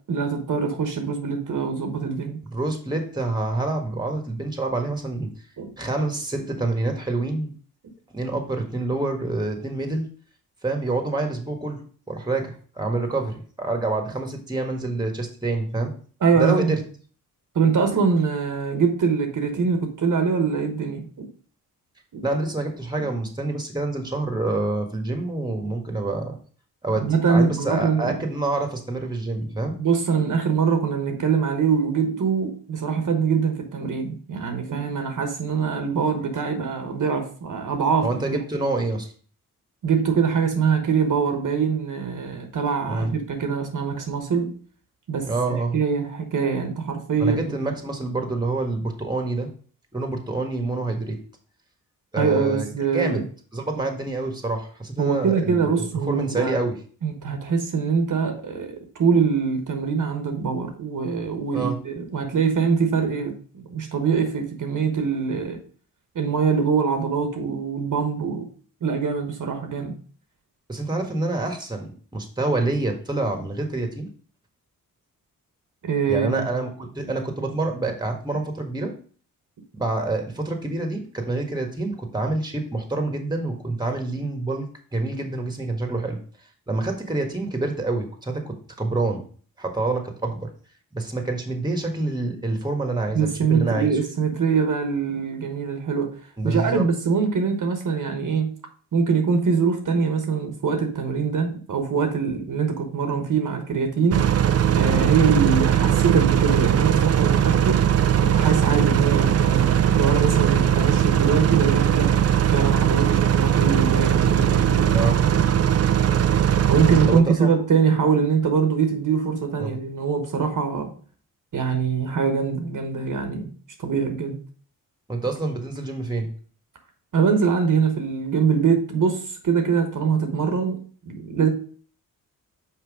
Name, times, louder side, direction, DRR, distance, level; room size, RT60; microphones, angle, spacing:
voice 1, 0.1-2.4 5.6-5.7 16.2-16.8 17.5-21.3 22.1-22.2 26.9-28.2 29.8-38.4 39.8-44.5 45.1-47.5 52.1-53.2 55.0-56.6 57.0-65.6 66.1-68.4 68.8-69.9 75.8-76.5 93.1-96.1 96.4-98.5 98.9-104.2 104.7-107.8 108.2-112.1 112.5-115.5 116.7-120.9 121.5-123.5 123.8-124.4 127.1-130.8 131.1-131.5, right 5 dB, 60° right, 5 dB, 1.2 m, -23 dB
voice 2, 2.5-5.3 5.8-7.5 8.1-10.1 10.6-11.8 12.1-15.9 16.3-16.8 22.2-26.3 26.8-29.7 38.0-39.1 42.9-43.1 45.3-45.8 47.2-49.5 49.9-51.2 52.1-52.6 52.9-53.2 53.5-56.8 61.5-61.8 70.7-74.1 76.1-78.9 79.7-84.7 84.9-86.2 86.7-89.2 89.6-90.5 90.9-93.9 96.4-96.9 104.9-105.1 114.9-115.2 117.1-117.5 119.6-119.7 125.1-126.3, right 2 dB, 10° right, 4 dB, 1.5 m, -27 dB
sound 1, 104.1-117.2, right 9 dB, 45° right, 0.5 m, -19 dB
5.9 x 4.6 x 4.9 m, 0.43 s
cardioid pair, 80°, 34 cm